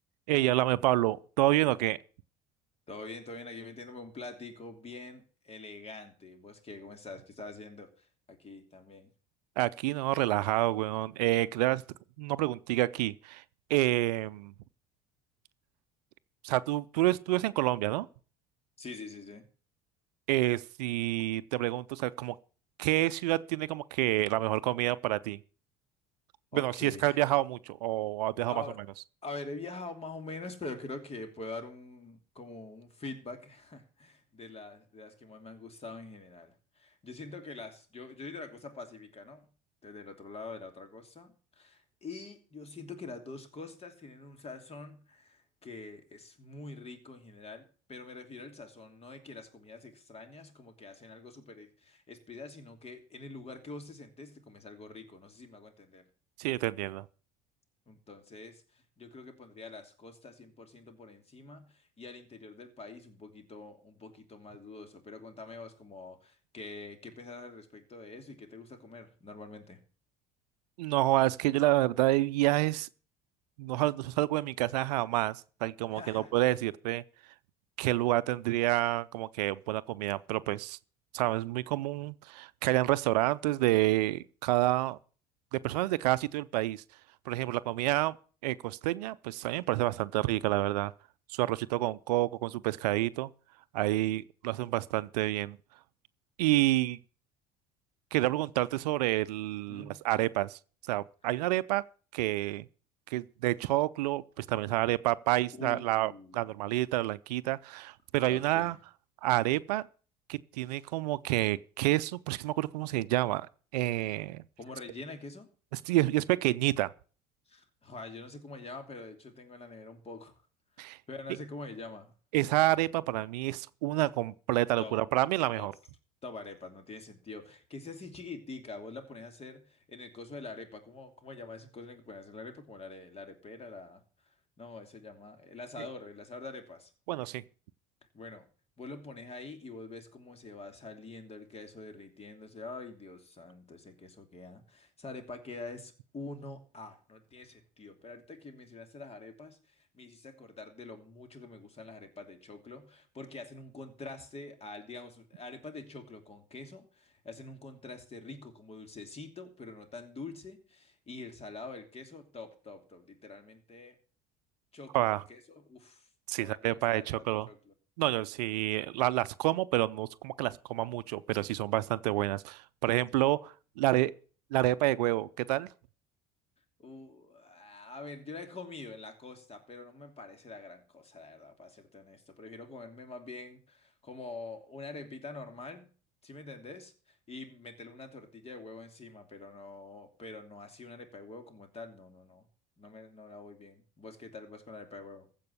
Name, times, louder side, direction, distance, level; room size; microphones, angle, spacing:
voice 1, 0.3-2.0 9.6-11.8 12.2-13.4 13.7-14.5 16.4-18.1 20.3-22.4 22.8-25.4 26.5-28.5 56.4-57.0 70.8-72.9 73.6-77.0 77.8-80.8 81.1-85.0 85.5-86.8 87.3-88.1 88.4-90.9 91.3-93.3 93.7-95.6 96.4-97.0 98.1-100.6 100.9-101.8 102.1-102.6 103.1-108.8 109.2-109.9 110.3-113.5 113.7-114.4 115.7-116.9 120.8-121.0 122.3-125.7 135.8-135.9 137.1-137.4 164.9-165.2 166.3-167.5 168.0-174.1 174.5-175.7, right 17 dB, 75° right, 0.5 m, -28 dB
voice 2, 2.9-9.1 18.8-19.5 26.5-27.2 28.5-28.8 29.2-39.5 39.8-56.1 57.9-69.8 75.9-76.3 99.7-100.0 105.5-106.5 108.3-108.7 114.6-115.5 117.5-120.3 121.1-122.1 124.8-125.0 125.6-125.7 126.2-136.9 138.0-138.5 138.8-164.0 164.7-166.1 166.4-167.7 173.1-173.2 176.8-185.9 186.2-192.5 192.8-195.3, left 3 dB, 30° left, 2.9 m, -45 dB
15.0 x 5.5 x 8.3 m
hypercardioid pair, 65°, 20 cm